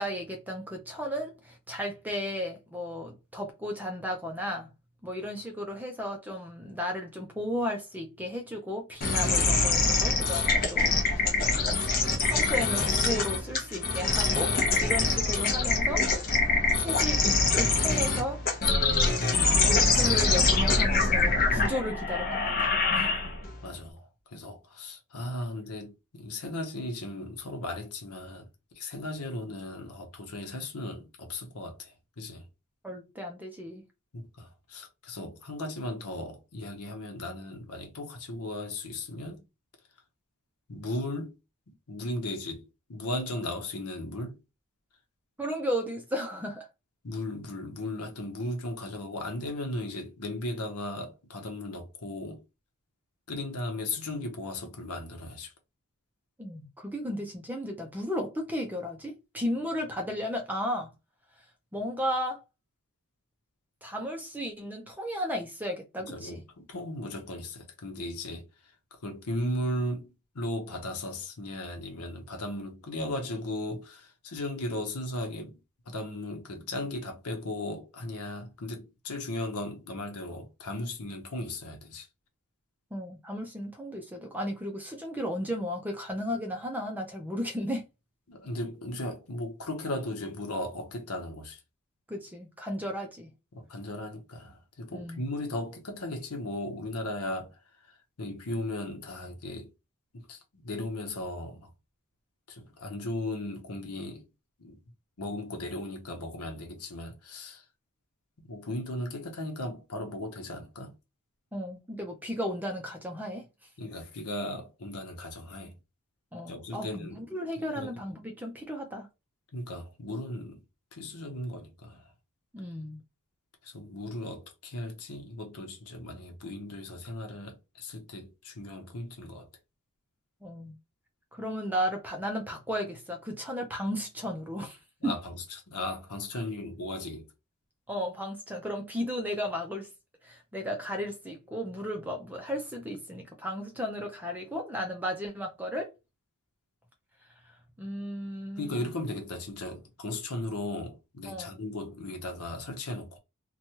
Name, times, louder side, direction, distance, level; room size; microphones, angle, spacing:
voice 1, 0.0-4.7 5.0-11.6 12.2-16.0 16.8-17.2 17.6-18.4 19.6-23.1 32.8-33.8 45.4-46.7 56.4-60.9 61.7-62.4 63.8-66.4 82.9-87.9 92.1-93.3 94.9-95.2 111.5-113.5 116.3-119.1 122.5-123.0 130.4-130.7 131.3-135.1 137.9-139.9 140.2-145.9 147.8-148.8 151.3-151.6, equal, 10° right, 0.5 m, -34 dB
sound 1, 9.0-23.5, left 3 dB, 45° left, 0.8 m, -25 dB
voice 2, 23.6-32.5 34.1-39.4 40.7-41.3 41.7-44.4 47.0-52.4 53.3-55.5 66.0-75.6 75.9-82.1 88.3-91.6 93.5-99.7 100.1-101.7 102.5-104.3 104.6-104.8 105.2-107.6 108.4-110.9 113.8-115.7 116.5-117.2 117.6-117.9 119.5-120.6 120.9-122.1 123.6-129.5 135.0-137.3 148.6-153.2, left 1 dB, 75° left, 0.8 m, -36 dB
3.0 x 2.2 x 2.8 m
head